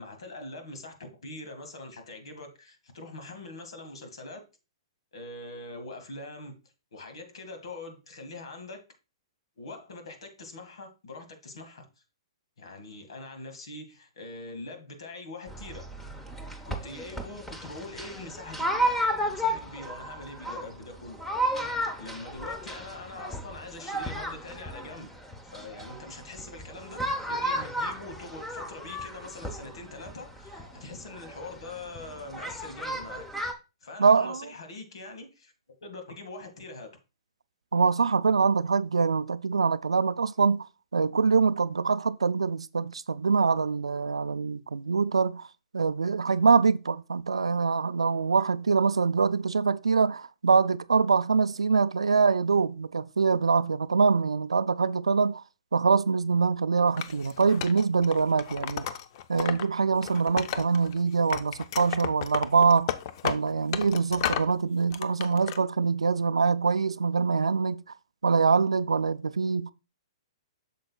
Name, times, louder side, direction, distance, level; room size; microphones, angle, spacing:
voice 1, 0.0-4.4 5.1-6.6 6.9-8.8 9.6-11.9 12.6-15.9 16.7-21.3 22.0-25.1 25.5-33.3 33.8-36.9, left 2 dB, 75° left, 1.9 m, -43 dB
sound 1, 15.5-33.5, right 1 dB, 5° left, 0.9 m, -34 dB
voice 2, 34.0-34.5 37.7-40.7 40.9-45.5 45.7-55.4 55.7-58.9 59.3-62.9 63.2-67.8 68.2-69.7, right 5 dB, 90° right, 0.4 m, -24 dB
Wood, 57.0-59.6 60.0-61.0 61.3-64.5 64.9-65.6, left 10 dB, 50° left, 0.5 m, -33 dB
7.8 x 6.7 x 2.3 m
hypercardioid pair, 125°, 3 cm